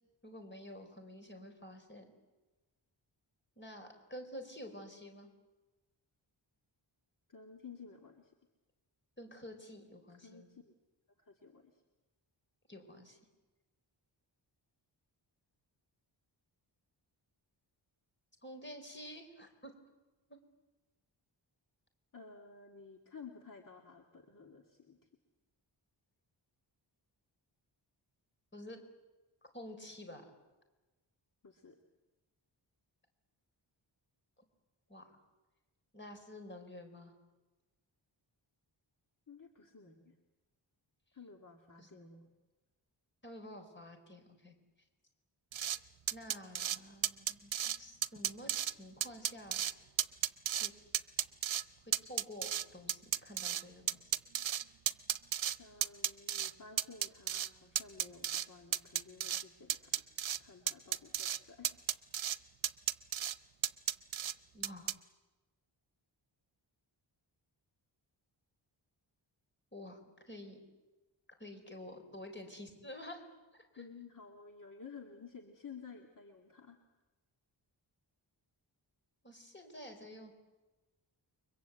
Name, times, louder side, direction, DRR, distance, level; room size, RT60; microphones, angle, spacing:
voice 1, 0.2-2.1 3.6-5.3 9.2-10.5 12.7-13.2 18.4-19.7 20.3-20.4 28.5-28.8 29.5-30.3 34.9-35.2 35.9-37.1 41.8-42.1 43.2-44.6 46.1-49.7 50.6-50.7 51.8-54.1 64.5-64.9 69.7-70.0 70.3-70.6 71.4-73.3 73.5-73.8 79.2-80.3, left 1 dB, 25° left, 5 dB, 4.4 m, -50 dB
voice 2, 7.3-8.3 10.1-10.7 11.3-11.8 22.1-25.0 31.4-31.8 39.3-40.1 41.1-42.3 55.6-60.0 60.4-61.7 73.8-76.8, left 5 dB, 45° left, 2 dB, 2.2 m, -53 dB
sound 1, 45.5-45.8 46.1-46.8 47.0-47.8 48.0-48.7 49.0-49.7 50.0-50.7 50.9-51.6 51.9-53.6 53.9-55.6 55.8-56.5 56.8-57.5 57.8-58.5 58.7-59.4 59.7-60.4 60.7-61.4 61.6-62.4 62.6-63.3 63.6-64.3 64.6-64.9, right 10 dB, 80° right, 0.8 m, -33 dB
29.5 x 23.5 x 8.2 m, 1.2 s
wide cardioid pair, 175°, 46 cm